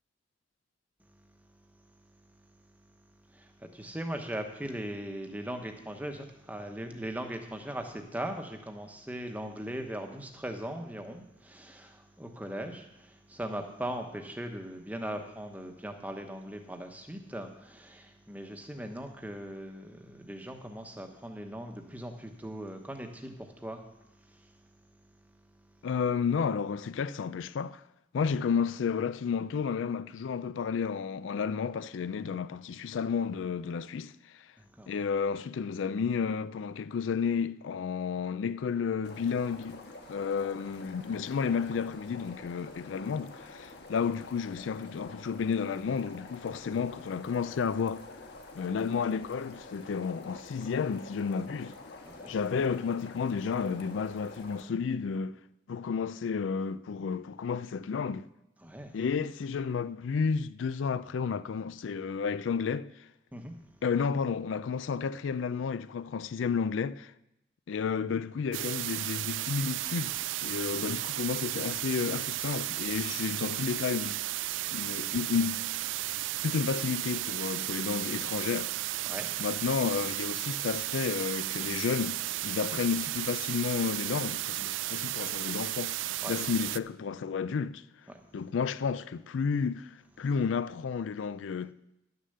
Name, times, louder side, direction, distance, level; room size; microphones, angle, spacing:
voice 1, 3.3-23.8 34.8-34.9 52.0-52.3 58.6-58.9 63.3-63.6 79.1-79.3 84.8-85.0 86.2-86.4, right 1 dB, 10° right, 0.9 m, -39 dB
voice 2, 25.8-27.8 28.1-34.5 34.9-39.8 40.1-48.0 48.5-51.7 52.3-55.4 55.7-58.3 58.9-63.1 63.8-67.1 67.7-74.2 74.7-75.7 76.4-78.7 79.4-86.0 86.3-87.8 88.3-91.7, left 6 dB, 80° left, 0.4 m, -32 dB
sound 1, 39.0-54.6, left 2 dB, 60° left, 1.3 m, -48 dB
Tv radio static, 68.5-86.8, right 16 dB, 80° right, 0.3 m, -34 dB
11.0 x 6.7 x 6.6 m
head